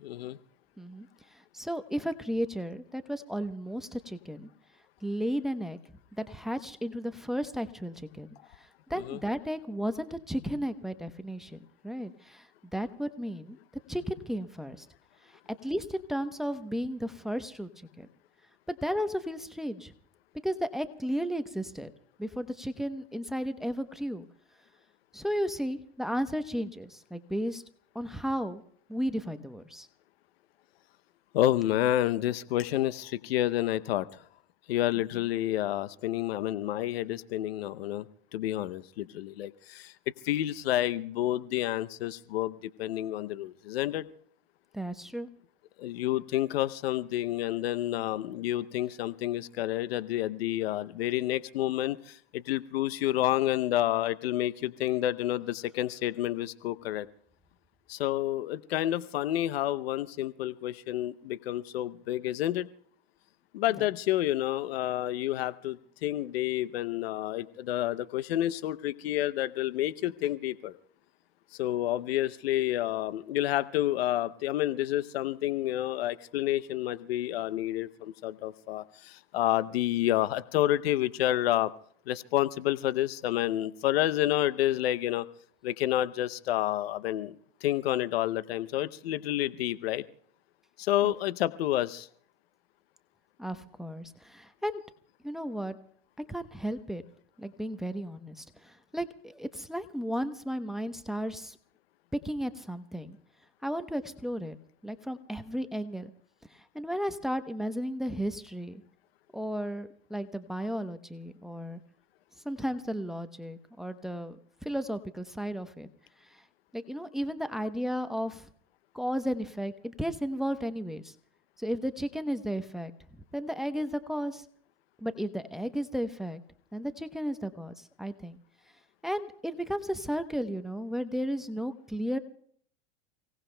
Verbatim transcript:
Mm-hmm. Mhm. So, if a creature that was almost a chicken laid an egg that hatched into the first actual chicken, then Mm-hmm. that egg wasn't a chicken egg by definition, right? That would mean the chicken came first, at least in terms of being the first true chicken. But that also feels strange because the egg clearly existed before the chicken inside it ever grew. So, you see, the answer changes, like based on how we define the verse. Oh man, this question is trickier than I thought. You are literally uh, spinning my, I mean, my head is spinning now, you know, to be honest, literally. Like, it feels like both the answers work depending on the rules, isn't it? That's true. You think of something and then um, you think something is correct at the at the uh, very next moment it will prove you wrong and uh, it will make you think that you know the second statement was go correct. So it's kind of funny how one simple question becomes so big, isn't it? But Yeah. that's you, you know, uh, you have to think deep, and uh, it, the the question is so trickier that will make you think deeper. So obviously, um, you'll have to. Uh, I mean, this is something, you know. Explanation must be uh, needed from sort of uh, uh, the uh, authority which are uh, responsible for this. I mean, for us, you know, it is like you know we cannot just. Uh, I mean, think on it all the time. So it's literally deep, right? So it's up to us. Of course. And you know what? I can't help it, like being very honest. Like, it's like once my mind starts picking at something, I want to explore it, like from every angle. And when I start imagining the history, or like the biology, or sometimes the logic, or the philosophical side of it, like you know even the idea of cause and effect, it gets involved anyways. So if the chicken is the effect, then the egg is the cause. But if the egg is the effect, then the chicken is the cause, I think. And it becomes a circle, you know where there is no clear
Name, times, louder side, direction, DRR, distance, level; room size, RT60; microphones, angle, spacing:
voice 1, 0.0-0.4 9.1-9.2 31.3-34.1 34.7-38.0 38.3-39.9 40.2-44.0 45.8-57.1 57.9-62.7 63.5-70.7 71.6-81.7 82.1-85.2 85.6-87.4 87.6-90.0 90.8-92.1, left 14 dB, 75° left, 14 dB, 0.8 m, -29 dB
voice 2, 0.8-4.5 5.0-5.8 6.2-8.3 8.6-12.5 12.7-13.6 13.9-14.9 15.3-17.7 18.0-18.1 18.7-19.9 20.4-21.9 22.2-24.2 25.1-27.6 27.9-28.6 28.9-29.9 44.7-45.3 63.8-63.9 91.0-91.1 93.4-94.8 95.2-95.8 96.3-97.0 97.4-101.6 102.2-103.2 103.6-104.6 104.8-106.1 106.5-108.8 109.3-111.8 112.4-115.9 116.3-116.4 116.7-118.5 118.9-121.1 121.6-124.4 125.0-126.4 126.7-128.4 129.0-132.2, equal, ahead, 10 dB, 0.9 m, -34 dB
29.5 x 18.0 x 2.3 m, 0.63 s
hypercardioid pair, 105°, 30 cm